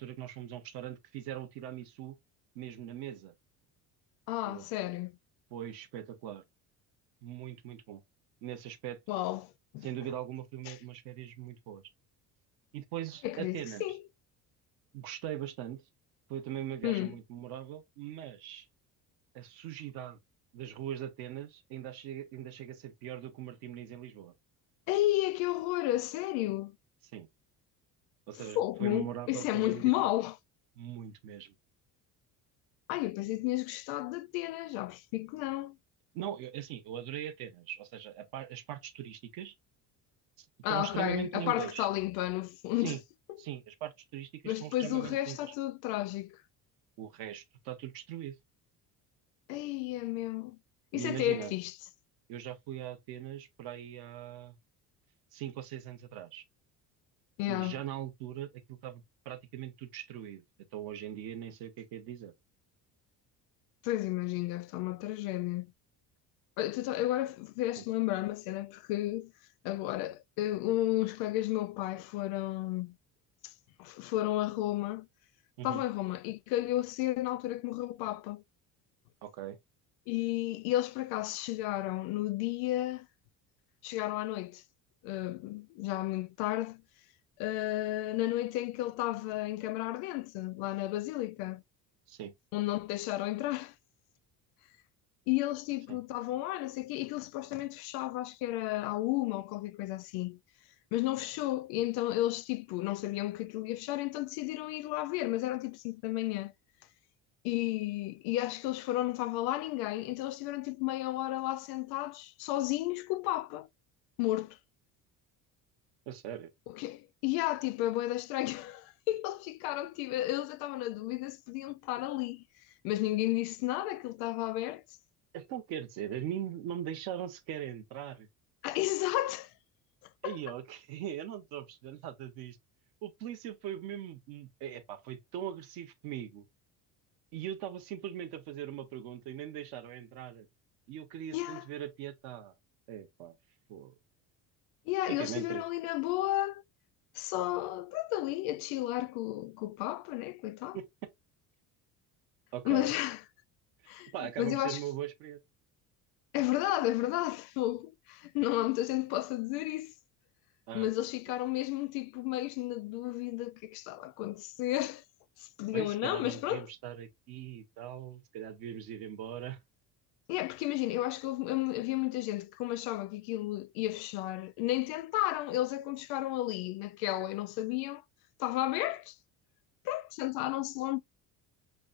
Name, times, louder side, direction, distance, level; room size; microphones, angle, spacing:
voice 1, 0.0-2.2 2.5-3.3 4.5-4.7 5.5-6.4 7.2-8.0 8.4-9.0 9.8-11.8 12.7-13.9 14.9-15.8 16.3-18.7 19.3-20.2 20.5-24.3 27.1-27.3 28.3-29.9 30.8-31.5 36.1-39.5 40.7-41.9 42.8-43.0 43.4-45.5 47.0-48.3 50.9-51.5 52.3-54.6 55.3-56.4 57.5-60.4 60.7-62.3 67.8-67.9 75.6-75.8 79.2-79.6 92.1-92.3 95.9-96.0 116.1-116.5 125.3-128.3 130.2-132.6 133.0-136.5 137.3-140.5 140.9-142.5 142.9-143.3 143.7-143.9 145.2-145.6 150.7-150.9 152.5-152.9 154.1-155.4 160.7-161.1 165.7-169.6, right 11 dB, 70° right, 0.9 m, -41 dB
voice 2, 4.3-5.1 9.1-9.9 10.7-10.8 13.2-14.0 16.8-17.1 24.9-26.8 28.4-30.4 32.9-35.8 40.6-43.0 44.4-46.4 49.5-50.6 50.9-51.7 57.4-57.8 63.8-65.7 66.6-69.3 69.6-72.9 73.4-73.5 73.8-75.1 75.6-78.4 80.1-83.1 83.8-84.6 85.0-86.8 87.4-91.6 92.5-93.7 95.3-100.4 100.9-106.5 107.4-113.7 114.2-114.6 116.7-122.4 122.8-124.8 128.6-129.5 130.2-130.4 141.3-141.6 144.9-146.6 147.2-150.8 152.7-153.2 153.9-154.1 154.4-154.8 156.3-159.9 160.7-165.0 165.4-166.7 170.3-178.0 178.4-179.1 179.9-181.0, left 16 dB, 80° left, 0.5 m, -33 dB
6.3 x 2.2 x 2.4 m
cardioid pair, 175°, 38 cm